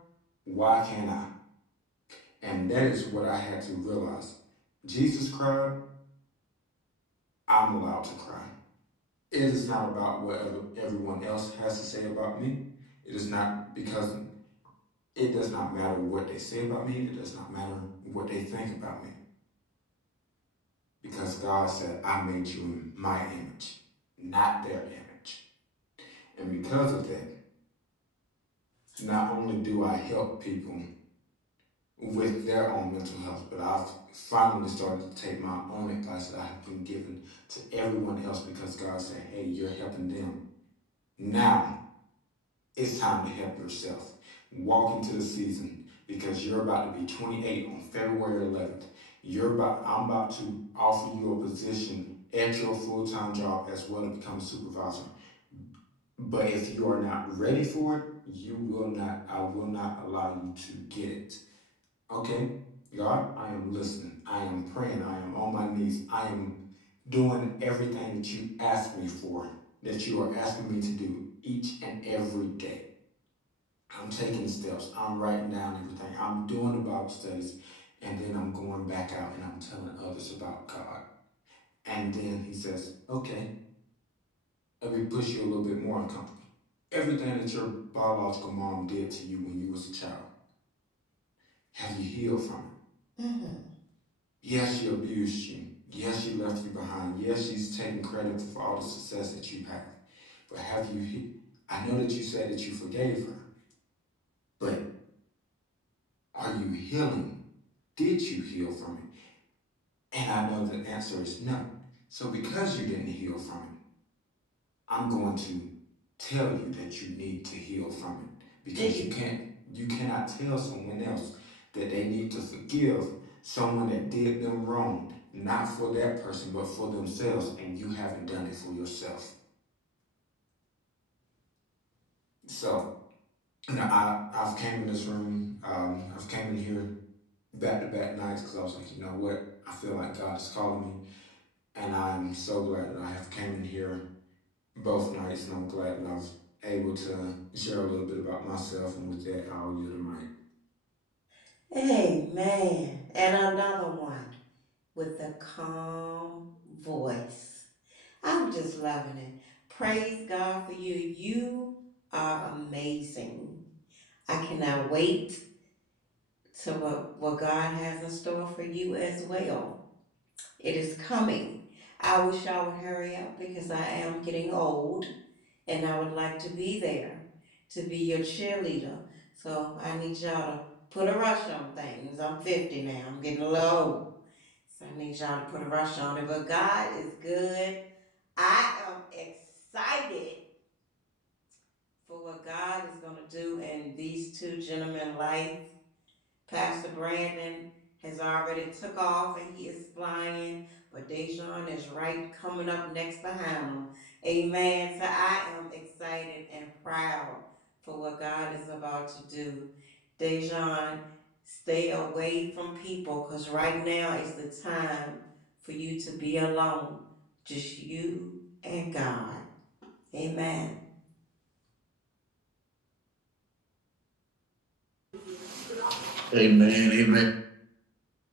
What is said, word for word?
why can't I? And that is what I had to realize. Jesus cried, I'm allowed to cry. It is not about what everyone else has to say about me. It is not because it does not matter what they say about me. It does not matter what they think about me. Because God said, I made you in my image, not their image. And because of that, not only do I help people with their own mental health, but I've finally started to take my own advice that I have been given to everyone else because God said, hey, you're helping them. Now, it's time to help yourself. Walk into the season because you're about to be twenty-eight on February eleventh. You're about, I'm about to offer you a position at your full-time job as well to become a supervisor. But if you are not ready for it, you will not, I will not allow you to get it. Okay? God, I am listening. I am praying. I am on my knees. I am doing everything that you ask me for, that you are asking me to do each and every day. I'm taking steps. I'm writing down everything. I'm doing the Bible studies. And then I'm going back out and I'm telling others about God. And then he says, okay, let me push you a little bit more uncomfortable. Everything that your biological mom did to you when you was a child, have you healed from it? Mm-hmm. Yes, she abused you. Yes, she left you behind. Yes, she's taking credit for all the success that you have. But have you healed? I know that you said that you forgave her. But are you healing? Did you heal from it? And I know the answer is no. So because you didn't heal from it, I'm going to tell you that you need to heal from it. Because you can't, you cannot tell someone else that they need to forgive someone that did them wrong, not for that person, but for themselves, and you haven't done it for yourself. So, you know, I, I've came in this room, um, I've came in here back-to-back nights because I was like, you know what, I feel like God is calling me, and I'm so glad that I have came in here both nights, and I'm glad that I was able to share a little bit about myself, and with that, I'll yield the mic. Amen. And another one with a calm voice. I'm just loving it. Praise God for you. You are amazing. I cannot wait to what, what God has in store for you as well. It is coming. I wish I would hurry up because I am getting old and I would like to be there to be your cheerleader. So I need y'all to put a rush on things. I'm fifty now. I'm getting a little old. So I need y'all to put a rush on it. But God is good. I am excited for what God is going to do in these two gentlemen's life. Pastor Brandon has already took off and he is flying, but Dejon is right coming up next behind him. Amen. So I am excited and proud for what God is about to do. Dejon, stay away from people because right now is the time for you to be alone. Just you and God. Amen. Amen. Amen.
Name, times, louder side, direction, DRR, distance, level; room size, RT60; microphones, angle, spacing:
voice 1, 0.5-1.3 2.4-4.3 4.8-5.8 7.5-8.5 9.3-12.6 13.0-14.2 15.2-19.1 21.0-23.7 24.2-25.4 26.0-27.2 29.0-30.9 32.0-33.8 34.1-40.4 41.2-41.7 42.8-45.7 46.1-52.0 52.3-55.6 56.2-61.2 62.1-62.5 62.9-66.5 67.0-69.5 69.8-72.8 73.9-81.0 81.8-83.5 84.8-86.2 86.9-90.2 91.7-92.7 94.4-99.8 100.1-101.2 101.7-103.4 104.6-104.8 106.3-107.3 108.0-109.3 110.1-111.6 112.1-113.7 114.9-115.7 116.2-118.3 118.6-119.3 119.7-123.1 123.4-125.0 125.3-129.3 132.4-132.8 133.7-136.9 137.5-139.4 139.6-141.3 141.7-144.0 144.8-146.3 146.6-150.2, equal, 60° left, -3 dB, 0.9 m, -32 dB
voice 2, 93.2-93.6 118.7-119.0 151.7-154.3 155.0-156.4 156.6-157.5 157.9-161.7 162.1-163.6 164.3-165.4 166.5-169.7 170.6-171.4 171.7-175.0 175.7-177.2 177.7-179.0 179.4-180.6 180.9-184.0 184.8-187.7 188.4-189.2 189.7-190.3 192.1-195.5 196.5-197.6 198.0-200.6 200.9-207.4 207.9-209.6 210.2-210.9 211.5-215.2 215.7-217.0 217.4-218.3 218.6-219.4 220.1-220.9, right 1 dB, 20° left, -10 dB, 0.9 m, -32 dB
voice 3, 225.1-227.2, right 3 dB, 40° right, 2 dB, 0.4 m, -24 dB
2.5 x 2.2 x 2.6 m, 0.68 s
head